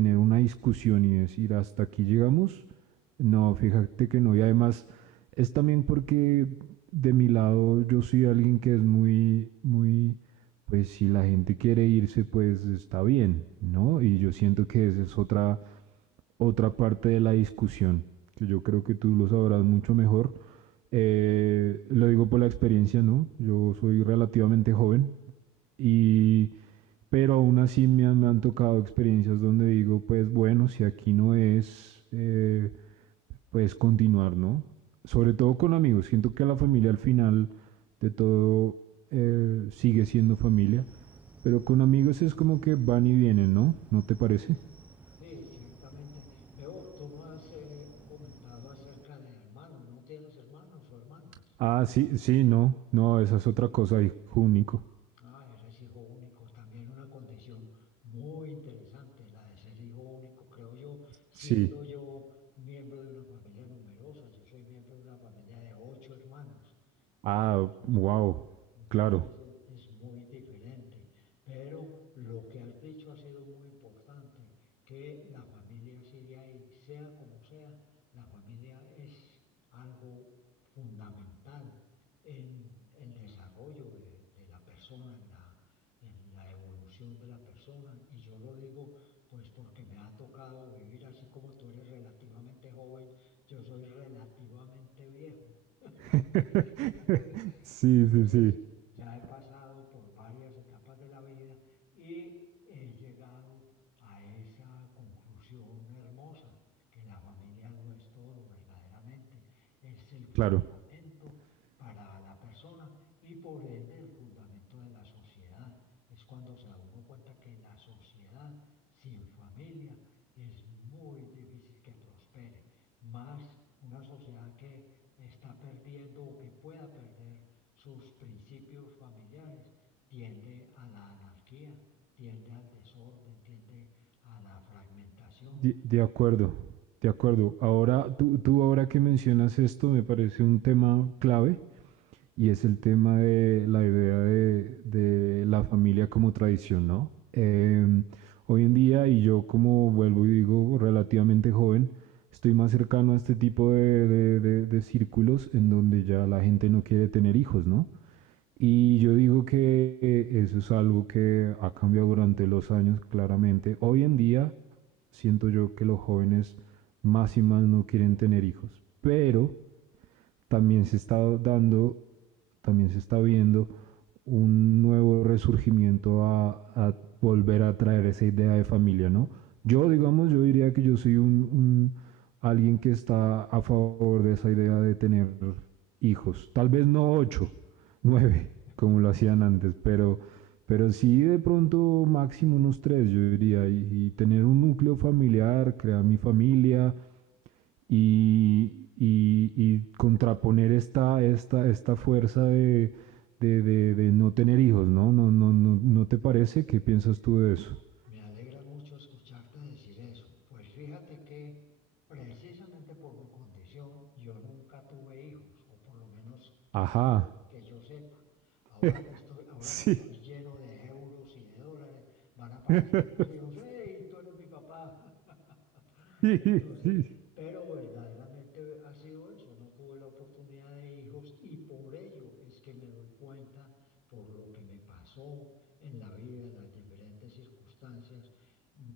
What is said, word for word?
una discusión y decir hasta aquí llegamos, no, fíjate que no. Y además es también porque de mi lado yo soy alguien que es muy, muy, pues si la gente quiere irse, pues está bien, ¿no? Y yo siento que esa es otra, otra parte de la discusión, que yo creo que tú lo sabrás mucho mejor. Eh, lo digo por la experiencia, ¿no? Yo soy relativamente joven, y, pero aún así me han, me han tocado experiencias donde digo, pues bueno, si aquí no es, eh, pues continuar, ¿no? Sobre todo con amigos. Siento que la familia al final de todo eh, sigue siendo familia, pero con amigos es como que van y vienen, ¿no? ¿No te parece? Sí, ciertamente. Pero tú no has eh, comentado acerca de hermanos. ¿No tienes hermanos o hermanas? Ah, sí, sí, no, no, esa es otra cosa, hijo único. Ah, eres hijo único. También una condición muy interesante, la de ser hijo único, creo yo. Sí. Yo miembro de una familia numerosa, yo soy miembro de una familia de ocho hermanos. Ah, wow, claro. Es muy diferente, pero lo que has dicho ha sido muy importante, que la familia sigue ahí, sea como sea, la familia es algo fundamental en el desarrollo de, de la persona, en la, en la evolución de la persona, y yo lo digo pues porque me ha tocado vivir así como tú eres relativamente joven, yo soy relativamente viejo. Sí, sí, sí. Ya he pasado por varias etapas de la vida y he llegado a esa conclusión hermosa, que la familia no es todo verdaderamente, es el claro. fundamento para la persona y por ende el fundamento de la sociedad. Es cuando se da uno cuenta que la sociedad sin familia es muy difícil que prospere, más una sociedad que está perdiendo o que pueda perder sus principios familiares tiende a la anarquía, tiende al desorden, tiende a la fragmentación. De, de acuerdo, de acuerdo. Ahora, tú, tú ahora que mencionas esto me parece un tema clave, y es el tema de la idea de, de la familia como tradición, ¿no? Eh, Hoy en día, y yo como vuelvo y digo relativamente joven, estoy más cercano a este tipo de, de, de, de círculos en donde ya la gente no quiere tener hijos, ¿no? Y yo digo que eso es algo que ha cambiado durante los años claramente. Hoy en día siento yo que los jóvenes más y más no quieren tener hijos, pero también se está dando, también se está viendo un nuevo resurgimiento a, a volver a traer esa idea de familia, ¿no? Yo, digamos, yo diría que yo soy un, un alguien que está a favor de esa idea de tener hijos. Tal vez no ocho, nueve, como lo hacían antes, pero, pero sí de pronto máximo unos tres, yo diría, y, y tener un núcleo familiar, crear mi familia y, y, y contraponer esta, esta, esta fuerza de De, de, de no tener hijos, ¿no? ¿No, no, no, ¿No te parece? ¿Qué piensas tú de eso? Me alegra mucho escucharte decir eso. Pues fíjate que precisamente por mi condición yo nunca tuve hijos, o por lo menos Ajá. que yo sepa. Ahora que estoy, ahora sí. que estoy lleno de euros y de dólares, van a aparecer los hijos, ¡hey, tú eres mi papá! Entonces, sí. Pero verdaderamente ha sido eso, no tuve la oportunidad de hijos y por ello es que me doy cuenta por lo que me pasó en la vida, en las diferentes circunstancias,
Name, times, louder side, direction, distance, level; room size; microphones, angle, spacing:
voice 1, 0.0-2.6 3.2-5.0 5.4-10.1 10.7-15.6 16.4-18.0 18.4-20.6 20.9-25.2 25.8-26.5 27.1-32.7 33.5-34.6 35.0-37.5 38.0-38.7 39.1-40.8 41.4-44.6 51.6-54.8 61.4-61.7 67.2-68.4 68.9-69.2 96.1-98.5 110.3-110.6 135.6-136.5 137.0-141.6 142.4-147.1 147.3-151.9 152.4-157.9 158.6-164.5 165.1-166.5 167.0-168.5 169.0-169.5 170.5-171.9 172.6-173.7 174.3-176.9 177.2-179.3 179.6-181.9 182.4-185.6 186.0-187.5 188.0-188.5 188.8-190.4 190.7-196.9 197.9-202.9 203.4-207.8 216.7-217.2 218.8-218.9 219.6-220.0 222.7-223.0 226.2-227.0, right 15 dB, 50° right, 0.7 m, -24 dB
sound 1, 39.9-49.1, right 3 dB, 10° right, 1.1 m, -53 dB
voice 2, 45.2-51.5 55.2-67.0 67.4-67.5 67.8-67.9 68.7-77.8 78.1-79.4 79.7-80.3 80.7-81.8 82.2-95.5 95.8-96.2 96.6-98.5 98.9-102.3 102.7-103.6 104.0-106.6 106.9-112.9 113.2-115.8 116.1-120.0 120.4-123.6 123.8-127.4 127.8-129.7 130.1-131.8 132.2-135.7 188.6-189.4 208.1-211.5 212.1-216.9 217.2-227.0 227.4-238.9, left 6 dB, 65° left, 6.1 m, -49 dB
23.0 x 19.5 x 7.0 m
cardioid pair, 165°, 14 cm